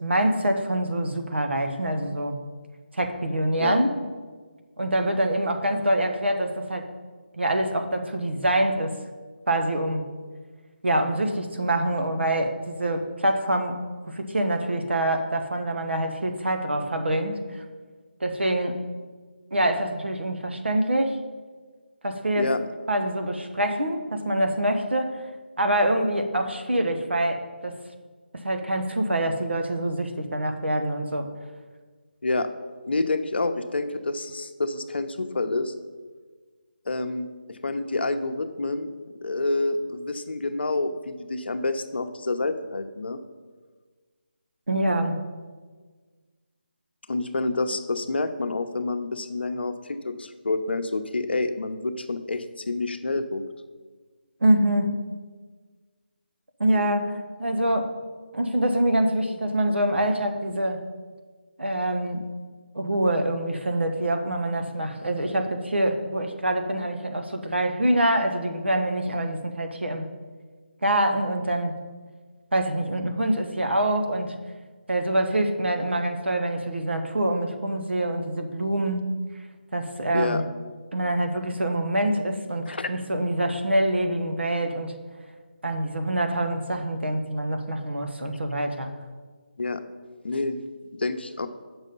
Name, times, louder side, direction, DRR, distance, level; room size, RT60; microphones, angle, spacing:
voice 1, 0.0-2.4 2.9-3.9 4.8-6.9 7.3-9.0 9.5-10.1 10.8-17.6 18.2-18.8 19.5-21.2 22.0-22.5 22.9-25.1 25.6-27.8 28.3-31.3 44.7-45.2 54.4-54.9 56.6-57.1 57.4-57.9 58.3-60.8 61.6-62.3 62.7-70.1 70.8-71.8 72.5-74.4 74.9-79.1 79.7-80.4 80.9-85.0 85.6-88.9, right 1 dB, 85° right, 5 dB, 1.2 m, -25 dB
voice 2, 32.9-35.7 36.9-38.9 39.2-43.2 47.1-53.4 80.1-80.4 82.7-82.9 89.6-89.8 90.2-90.6 91.0-91.5, left 2 dB, 70° left, 8 dB, 0.8 m, -28 dB
8.1 x 6.2 x 5.4 m, 1.5 s
figure-of-eight pair, 165°, 6 cm